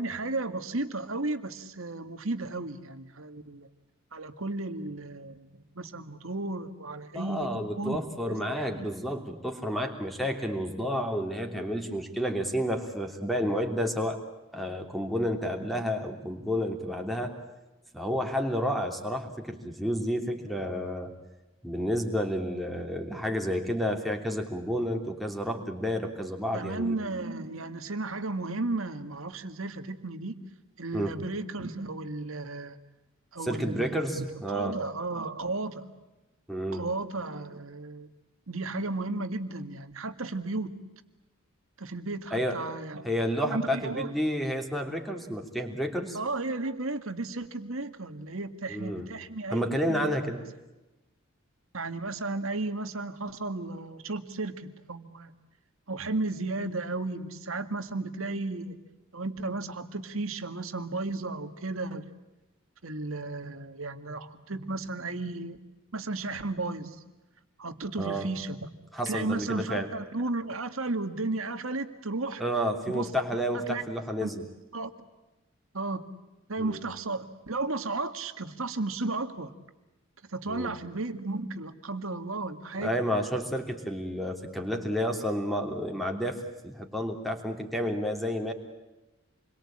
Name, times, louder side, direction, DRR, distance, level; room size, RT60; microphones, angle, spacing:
voice 1, 0.0-3.7 4.1-5.5 5.8-8.0 8.3-8.4 8.7-8.9 26.5-30.4 30.8-32.8 33.3-35.8 36.7-38.1 38.5-40.7 41.8-43.1 43.5-44.1 46.1-49.6 49.9-50.2 51.7-55.3 55.9-58.8 59.1-62.1 62.8-67.0 67.6-68.6 69.1-72.4 72.9-73.1 73.5-73.8 74.2-74.9 75.7-76.0 76.5-79.5 80.3-83.0, right 2 dB, 75° right, 8 dB, 2.0 m, -34 dB
voice 2, 7.1-14.2 14.5-17.4 17.9-21.1 21.6-26.9 30.9-31.2 33.4-34.8 36.5-36.8 42.3-42.6 43.0-46.2 48.7-49.1 49.5-50.5 68.0-68.3 68.9-69.9 72.4-74.4 76.6-76.8 80.5-80.7 82.8-88.5, equal, ahead, 4 dB, 3.1 m, -30 dB
28.0 x 22.5 x 8.8 m, 1.1 s
head